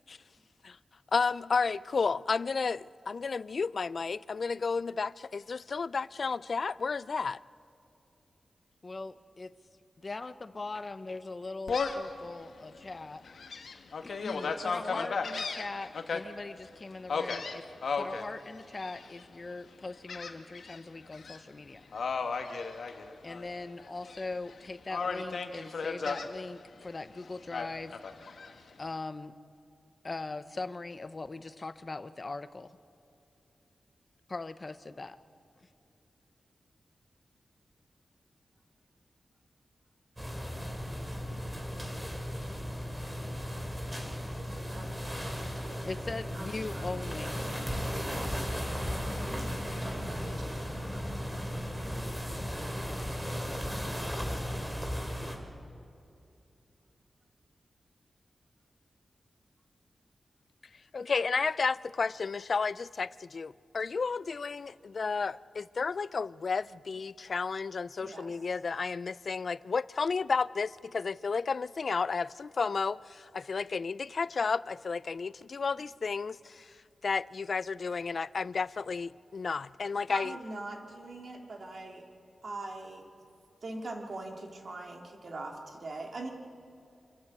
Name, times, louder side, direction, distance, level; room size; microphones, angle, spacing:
voice 1, 1.1-7.4 14.8-15.1 60.9-76.7 77.0-80.4, left 5 dB, 55° left, 0.4 m, -32 dB
voice 2, 8.8-9.5 10.0-13.2 14.0-17.7 17.9-21.8 23.2-28.0 28.8-29.3 30.0-32.8 34.3-35.2 45.9-47.4, left 3 dB, 35° left, 0.8 m, -40 dB
Gull seagull, 11.7-12.1 12.6-12.7 13.2-16.2 17.1-18.2 18.8-19.2 20.1-20.8 21.1-21.4 21.9-23.5 23.8-24.5 24.9-26.3 27.5-28.5, left 5 dB, 75° left, 1.3 m, -34 dB
sound 1, 40.2-55.3, equal, 10° right, 2.7 m, -36 dB
voice 3, 44.1-48.7 49.8-51.1, right 2 dB, 75° right, 4.4 m, -50 dB
voice 4, 68.0-68.4 80.1-82.0 82.4-83.0 83.6-86.3, right 2 dB, 55° right, 2.5 m, -41 dB
26.0 x 12.5 x 8.3 m
wide cardioid pair, 125°, 0 cm